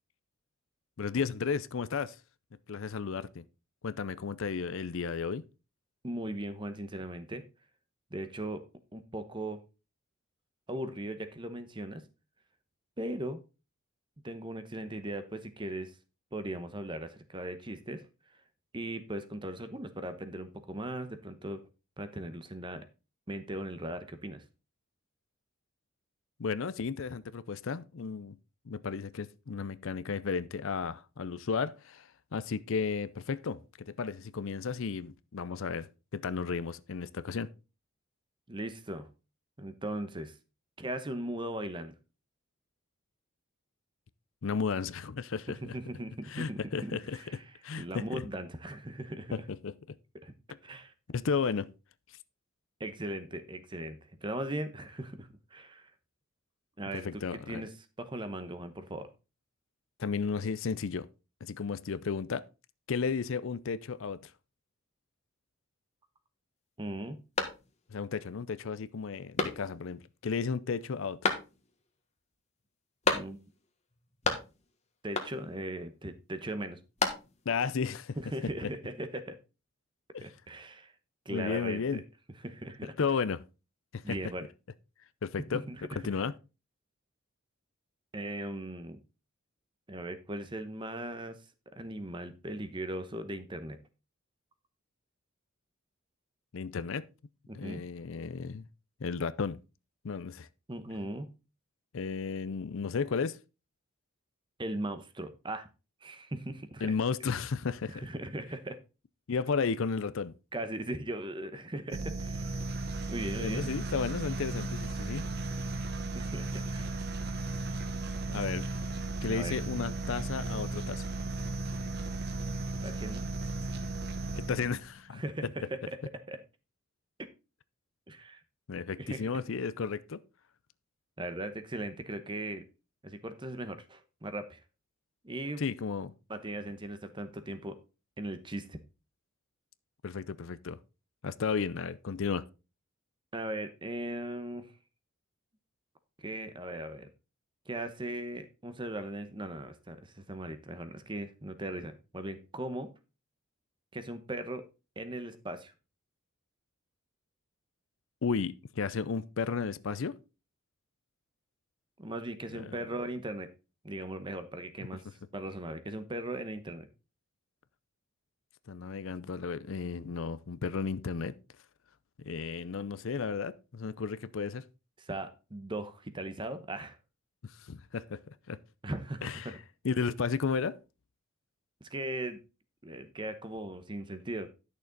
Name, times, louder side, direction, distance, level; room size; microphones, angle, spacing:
voice 1, 1.0-2.2 2.7-3.4 3.8-5.4 26.4-28.3 28.7-35.9 36.1-37.5 44.4-45.8 46.3-47.2 47.6-48.2 49.3-49.7 51.1-51.7 56.9-57.7 60.0-61.1 61.4-62.4 62.9-64.2 67.9-71.3 77.5-78.2 78.4-78.5 80.1-80.2 81.3-82.0 83.0-83.4 83.9-84.2 85.2-85.6 86.0-86.3 96.5-97.1 97.5-98.6 99.0-99.6 100.0-100.5 101.9-103.4 106.8-108.0 109.3-110.3 113.4-115.2 118.3-118.6 119.2-121.1 124.4-125.2 128.7-130.2 135.6-136.1 140.0-140.8 141.2-142.4 158.2-160.2 162.6-162.8 168.7-171.3 172.2-174.6 177.7-178.2 178.5-178.6 179.2-179.6 179.8-180.8, left 5 dB, 65° left, 0.5 m, -33 dB
voice 2, 6.0-7.4 8.1-8.6 8.9-9.6 10.7-12.0 13.0-13.4 14.2-16.0 16.3-18.1 18.7-21.6 22.0-22.8 23.3-24.4 38.5-39.1 39.6-40.3 40.8-41.9 45.6-49.3 50.2-50.3 50.6-50.9 52.8-55.9 56.8-57.7 58.0-59.1 66.8-67.2 73.1-73.4 75.0-76.8 78.2-79.4 80.2-80.9 81.2-82.0 82.4-82.9 84.0-84.5 85.5-86.0 88.1-89.0 89.9-91.4 91.7-93.8 97.5-97.8 100.7-101.3 104.6-105.7 106.0-106.9 107.9-108.8 110.5-112.6 113.1-113.7 116.1-116.9 119.3-119.5 122.8-123.3 125.1-126.0 126.3-126.4 128.1-128.4 129.0-129.3 131.2-132.6 133.0-134.6 135.2-135.6 136.3-137.8 138.2-138.8 143.3-144.7 146.2-147.1 147.7-152.9 153.9-154.6 155.0-155.7 162.0-163.5 163.8-166.9 175.0-177.0 178.8-179.6 181.8-182.4 182.8-184.5, right 1 dB, 20° right, 0.9 m, -38 dB
sound 1, 67.3-68.0 68.5-68.6 69.3-70.0 71.2-71.9 73.0-73.7 73.9-74.7 75.1-75.6 76.6-77.6, left 3 dB, 30° left, 1.4 m, -33 dB
sound 2, 111.9-124.9, right 2 dB, 50° right, 1.1 m, -35 dB
11.0 x 6.6 x 4.0 m
head